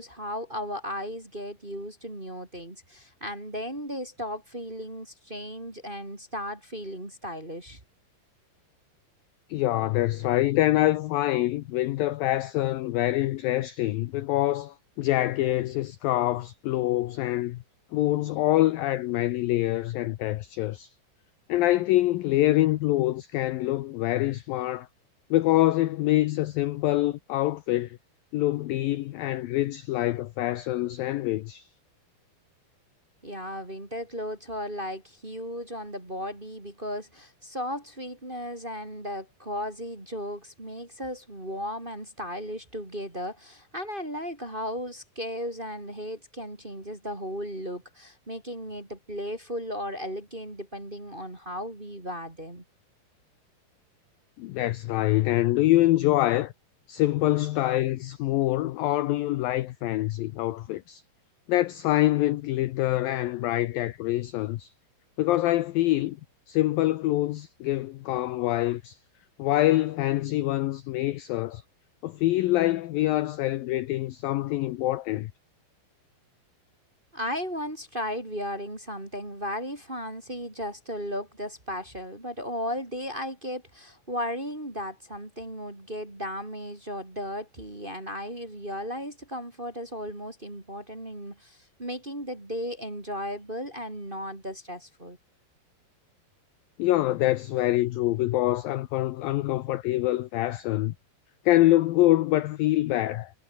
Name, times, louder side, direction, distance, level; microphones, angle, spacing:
voice 1, 0.0-7.8 33.2-52.6 77.1-95.2, equal, 15° right, 2.5 m, -35 dB
voice 2, 9.5-17.6 17.9-20.9 21.5-24.9 25.3-28.0 28.3-31.7 54.4-56.5 56.9-61.0 61.5-64.7 65.2-66.2 66.5-69.0 69.4-71.6 72.0-75.3 96.8-100.9 101.5-103.3, left 16 dB, 80° left, 2.0 m, -25 dB
omnidirectional pair, 5.2 m